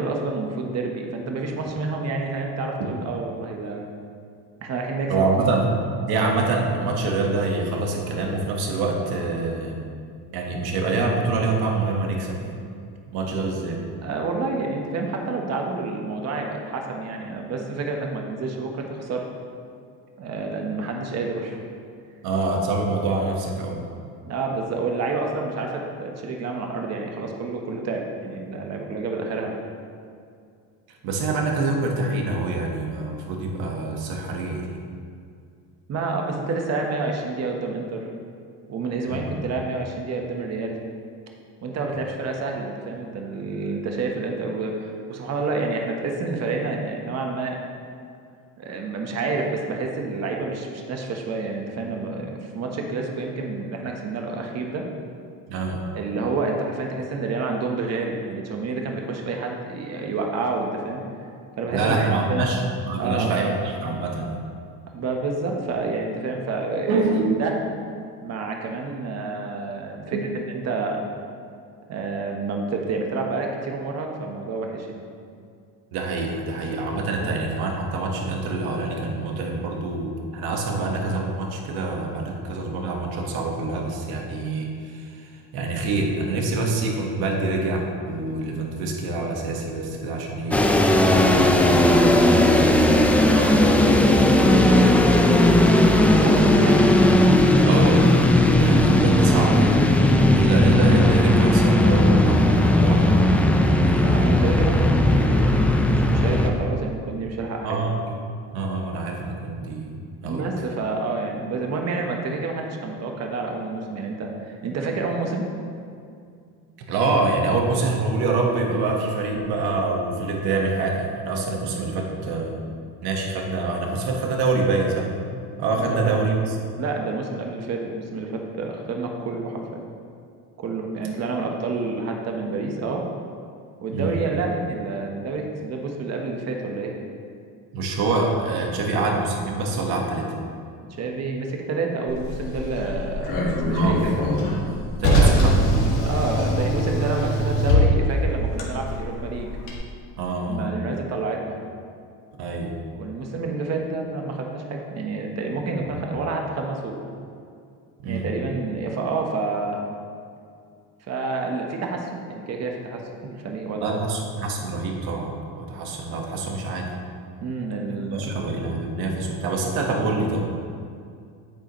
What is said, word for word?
اصلا المفروض ديربي، فانت ما فيش ماتش منهم يعني فاهم تعرف تقول اه والله ده احنا رايحين هو نكسب. عامة هي عامة ماتش الريال ده هيخلص الكلام، وفي نفس الوقت آه، يعني مش هيبقى ليها البطولة ليها طعم من غير ما نكسب الماتش ده بالذات. أه والله يعني انت فاهم حتى لو تعادل الموضوع هيبقى اتحسم يعني، بس الفكره انك ما تنزلش بكره تخسر، أه لان محدش قادر. اه هتصعب الموضوع على نفسك أوي. اه بس واللعيبه اصلا مش عارفه تشيل رجلها من على الارض يعني، خلاص كله كله تعب يعني، اللعيبه كلها جابت اخرها. بس احنا بقالنا كذا يوم مرتاحين اهو، يعني المفروض يبقى الصحة رجعت يعني. ما آه، بس انت لسه لاعب مية وعشرين دقيقه قدام انتر، ومن اسبوعين كنت لاعب مية وعشرين دقيقه قدام الريال، وانت ما بتلعبش فرقه سهله، انت فاهم انت ال... انت شايف الانتر و... وسبحان الله يعني احنا تحس ان فريقنا يعني نوعا ما، آه، مش عارف بس بحس ان اللعيبه مش مش ناشفه شويه يعني، انت فاهم لما في ماتش الكلاسيكو يمكن اللي احنا كسبناه الاخير ده، اه اللي هو انت حرفيا تحس ان الريال عندهم بغال يعني، تشاوميني ده كان بيخش في اي حد ي- يوقعه، انت فاهم. فانا لا بحس ان لا، احنا احنا ما عندنا عندناش ما عندناش اه لعيبة ناشفة عامة. ب- بالظبط، فيعني انت فاهم فده مع كمان آه، فكره ان انت آه، ما بت- بت- بتلعب بقالك كتير ومرهق، فالموضوع وحش يعني. ده حقيقة ده حقيقة عامة. انت يعني كمان حتى ماتش الانتر الاولاني كان متعب برضو. احنا اصلا بقالنا كذا ماتش كده، بقالنا كذا اسبوع بنلعب ماتشات صعبة كلها، بس يعني يعني خير. انا نفسي بس يكون بالدي رجع وليفاندوفسكي يلعب اساسي بس كده عشان ايه. اه يعني بجد صعب يعني. الا الا الا يرجع الصراحة الموضوع كده كده كمان مش مش هيرجع خلاص يعني، كوندي مش هيلحق حاجه. اه اه انا عارف ان كنت اوت. بس فا اه يعني بس المهم يعني ما انت كده كده محدش كان متوقع ده على اول الموسم يعني، انت انت فاكر اول موسم؟ اه يعني اول موسم احنا بنقول يا رب يبقى بقى في فريق بقى وفليك ده يعمل حاجه. يعني احنا اصلا الموسم اللي فات آه، ماشي خدنا، احنا الموسم اللي فات خدنا دوري باين صح؟ اه خدنا دوري آه بس. لا ده الموسم اللي قبل اللي فات، الموسم اللي فات خسرنا كله حرفيا، كله يعني طلعنا من الابطال حتى من باريس اه، والدوري مم. لا الدوري كسب ده الموسم اللي قبل اللي فات ولا ايه؟ مش هو آه، تشافي قعد موسمين بس ولا قعد ثلاثه؟ تشافي مسك ثلاثة، أول موسم ده اللي بس مش فاكر. ثلاثه صح؟ اه ده الموسم ده لما كسبنا الدوري، فاكر لما كنا بنلعب في اليوروبا ليج لما اه اليونايتد طلعتنا. ايوه. والموسم اللي فات ده ما ما خدناش حاجة يعني، تقريبا ممكن نكون خ... ولا حتى خدنا سوبر يعني مم. تقريبا، فاه ف ف لا، في تحسن يعني كده كده في تحسن الفريق لا وضعه. تحسن تحسن رهيب طبعا. هو تحسن، لا تحسن مش عادي. امم ما ال... بقاش احنا بقينا بننافس وبتاع. بس انت طب قول لي طب،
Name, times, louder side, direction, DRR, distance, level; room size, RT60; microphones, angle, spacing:
voice 1, 0.0-3.9 4.6-5.3 14.0-19.3 20.2-21.6 24.2-29.5 35.9-38.1 38.7-40.8 41.6-47.6 48.6-54.8 55.9-61.0 61.6-62.5 63.0-63.3 64.9-67.0 67.4-67.5 68.2-70.2 70.5-71.0 71.9-75.0 91.7-92.8 96.1-96.9 104.0-107.9 110.2-115.5 125.8-126.1 126.8-129.8 130.6-133.0 133.8-136.9 141.0-144.3 145.0-149.5 150.4-151.6 152.9-157.0 158.0-159.8 161.1-164.0 167.4-168.3, right 3 dB, 40° right, 2 dB, 1.1 m, -28 dB
voice 2, 5.1-5.7 6.1-9.9 10.3-12.5 13.1-13.8 22.2-23.8 31.0-34.7 39.1-39.3 55.5-55.8 61.7-64.4 66.8-67.4 70.1-70.2 75.9-90.6 91.3-95.0 97.6-98.1 98.6-99.8 100.3-104.2 107.6-108.1 108.5-109.9 110.2-110.4 116.8-122.6 123.0-125.1 125.6-126.6 133.9-134.2 137.7-140.3 143.7-144.0 145.0-145.8 150.2-150.8 152.4-152.7 155.9-156.0 158.0-158.3 163.8-166.9 168.1-170.4, right 3 dB, 75° right, 1 dB, 1.5 m, -26 dB
sound 1, 90.5-106.5, left 1 dB, 5° left, 0.3 m, -17 dB
Car, 142.1-149.8, equal, 65° left, 1.9 m, -22 dB
8.9 x 8.2 x 3.1 m, 2.3 s
cardioid pair, 135°, 38 cm